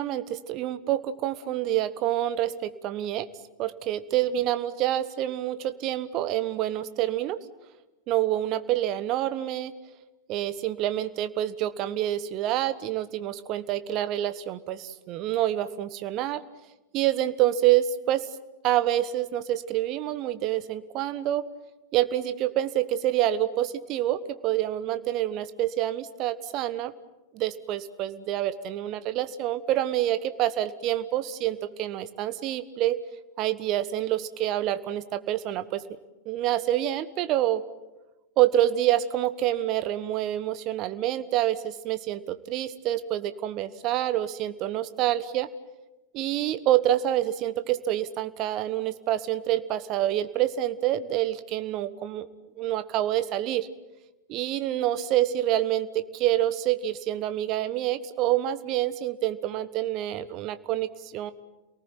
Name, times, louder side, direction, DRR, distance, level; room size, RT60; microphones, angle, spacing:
voice 1, 0.0-3.3 3.6-7.4 8.1-9.7 10.3-16.4 16.9-18.2 18.6-21.4 21.9-26.9 27.3-33.0 33.4-35.8 36.3-37.6 38.4-45.5 46.1-52.3 52.6-53.7 54.3-61.3, right 13 dB, 40° right, 13 dB, 1.3 m, -27 dB
28.0 x 19.0 x 9.2 m, 1.0 s
figure-of-eight pair, 90°, 0 cm